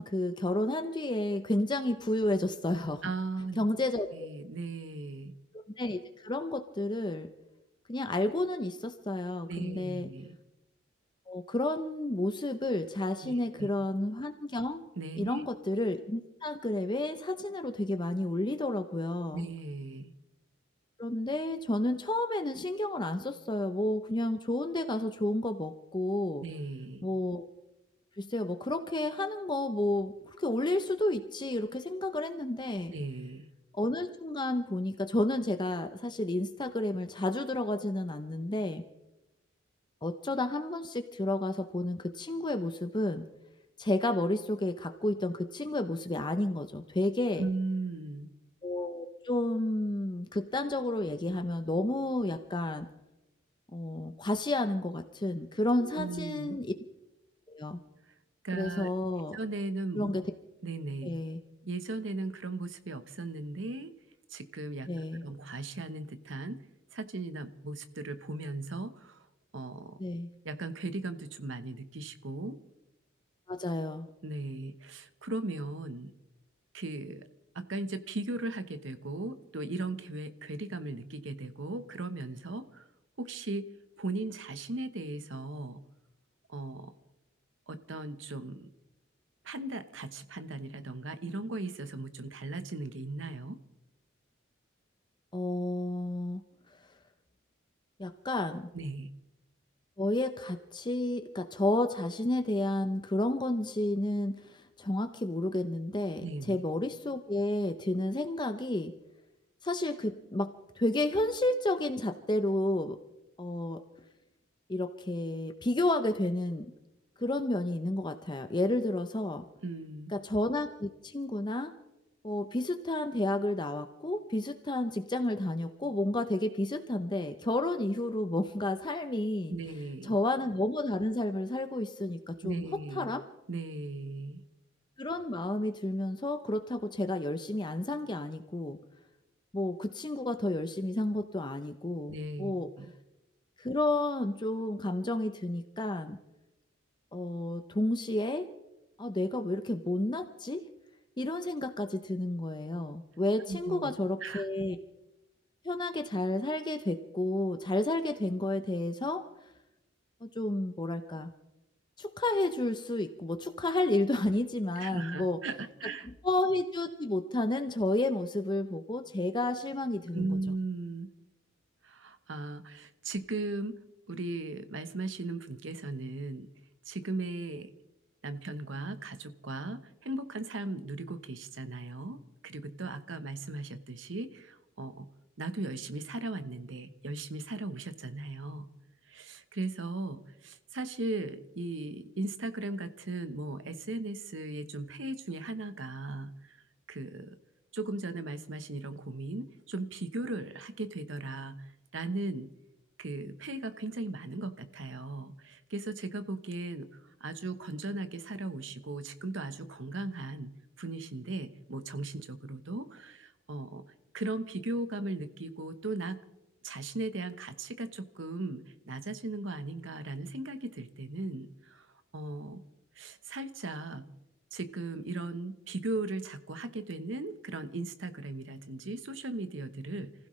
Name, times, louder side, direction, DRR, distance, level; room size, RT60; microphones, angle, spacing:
voice 1, 0.0-3.1 3.6-4.3 5.8-7.3 7.9-10.1 11.3-14.8 15.2-19.5 21.0-26.4 27.0-27.5 28.2-32.9 33.7-38.8 40.0-43.3 43.8-47.4 48.6-52.9 53.7-56.7 57.5-57.8 58.5-59.4 59.9-60.2 61.0-61.4 64.9-65.2 70.0-70.3 73.5-74.1 95.3-96.4 98.0-98.7 100.0-108.9 109.6-113.0 113.4-113.8 114.7-116.7 117.2-119.5 120.1-121.7 122.2-129.6 130.0-132.6 132.9-133.2 135.0-138.8 139.5-142.7 143.6-146.2 147.1-148.5 149.0-150.6 151.2-154.8 155.6-159.2 160.2-161.3 162.0-165.4 166.2-170.3, left 1 dB, 20° left, 8 dB, 0.7 m, -31 dB
voice 2, 3.0-3.6 4.1-5.3 9.5-10.4 13.2-13.7 15.0-15.4 19.3-20.1 26.4-27.1 32.9-33.5 47.4-48.3 55.8-56.6 58.4-58.9 59.3-60.1 60.6-61.1 61.6-63.9 64.3-64.9 65.2-66.6 66.9-69.3 69.5-70.0 70.4-72.6 74.2-76.1 76.7-77.3 77.5-82.8 83.2-83.7 84.0-85.8 86.5-86.9 87.7-88.7 89.4-93.6 98.7-99.1 106.2-106.6 119.6-120.1 129.5-130.1 132.4-133.1 133.5-134.4 142.1-142.9 153.5-153.9 154.2-154.5 164.8-166.1 170.1-171.1 171.8-173.8 174.1-176.5 176.8-177.7 178.2-185.1 185.4-188.7 189.1-196.6 196.9-197.4 197.7-202.5 203.0-206.9 207.2-210.5 210.8-213.8 214.1-216.2 216.6-221.9 222.1-222.6 223.0-224.1 224.5-230.1, right 2 dB, 70° right, 12 dB, 1.0 m, -37 dB
29.0 x 15.5 x 3.2 m, 0.94 s
head